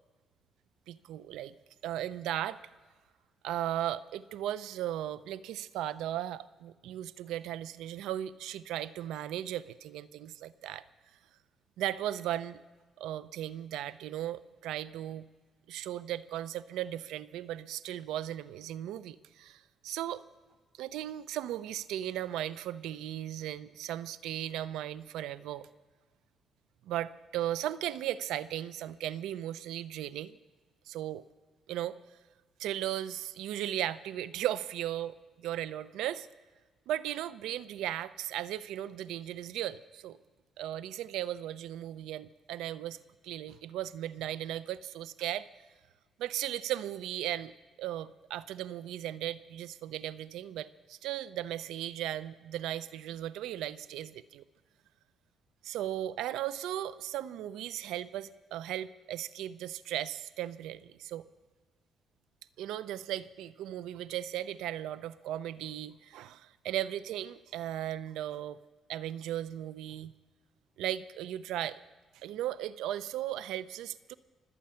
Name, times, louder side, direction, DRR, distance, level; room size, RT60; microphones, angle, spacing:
voice 1, 0.9-1.5 1.8-2.6 3.4-10.8 11.8-12.6 13.0-15.3 15.7-20.2 20.8-25.7 26.8-30.4 30.9-31.2 31.7-31.9 32.6-36.3 36.9-40.2 40.6-43.0 43.2-45.5 46.2-47.5 47.8-54.4 55.6-61.2 62.6-68.6 68.9-70.1 70.8-71.8 72.1-74.1, right 12 dB, 90° right, 16 dB, 0.5 m, -36 dB
25.5 x 8.6 x 5.6 m, 1.4 s
cardioid pair, 90°, 0 cm